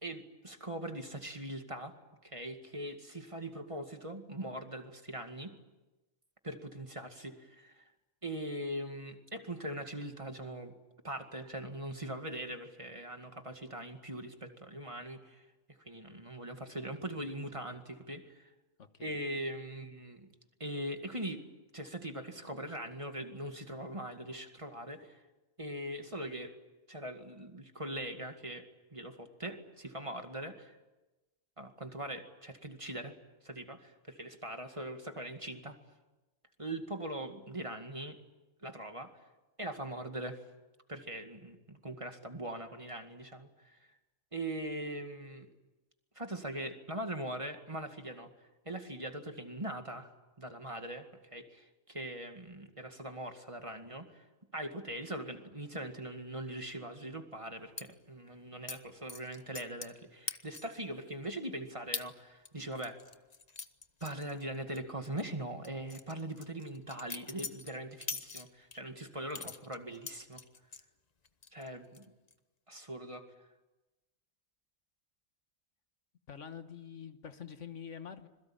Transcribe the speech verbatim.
e scopre di sta civiltà, ok, che si fa di proposito mordere questi ragni per potenziarsi. E, e appunto è una civiltà, diciamo, a parte, cioè non, non si fa vedere perché hanno capacità in più rispetto agli umani e quindi non, non vogliono farsi vedere, è un po' tipo di mutanti, capi? Ok. E, e- e quindi c'è sta tipa che scopre il ragno che non si trova mai, lo riesce a trovare, e solo che c'era il il collega che glielo fotte, si fa mordere, a quanto pare cerca di uccidere sta tipa perché le spara, solo che questa qua era incinta. Il popolo di ragni la trova e la fa mordere perché mh, comunque era stata buona con i ragni, diciamo. E fatto sta che la madre muore, ma la figlia no. E la figlia, dato che è nata dalla madre, ok, che mh, era stata morsa dal ragno, ha i poteri, solo che inizialmente non, non li riusciva a sviluppare perché non, non era stata propriamente lei ad averli. Ed è strafigo perché invece di pensare, no, dice vabbè, parlerà di ragno delle cose, invece no, eh, parla di poteri mentali ed è veramente fighissimo. Cioè, non ti spoilerò troppo, però è bellissimo. Cioè, assurdo. Parlando di personaggi femminili a Marvel,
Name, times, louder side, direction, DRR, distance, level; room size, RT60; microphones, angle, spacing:
voice 1, 0.0-1.9 2.2-5.5 6.4-7.9 8.2-10.7 11.0-18.5 19.0-20.3 20.6-21.4 21.7-25.2 25.6-26.5 26.9-28.6 28.9-30.8 31.6-33.2 33.4-35.8 36.6-38.2 38.6-39.2 39.6-40.4 40.9-43.9 44.3-45.5 46.2-54.3 54.5-63.0 64.0-70.4 71.5-72.0 72.7-73.3, right 1 dB, 25° right, 6 dB, 2.1 m, -41 dB
voice 2, 18.8-19.3 69.4-69.5 76.3-78.3, left 7 dB, 75° left, 9 dB, 1.7 m, -46 dB
sound 1, 57.8-57.9 58.7-58.8 59.1-60.0 60.3-60.8 61.2-61.3 61.9-62.1 62.5-64.8 65.0-65.2 65.6-68.8 69.3-70.8 71.2-71.7 71.9-72.3, left 4 dB, 35° left, 1.1 m, -42 dB
26.5 x 22.0 x 8.8 m, 1.1 s
omnidirectional pair, 1.3 m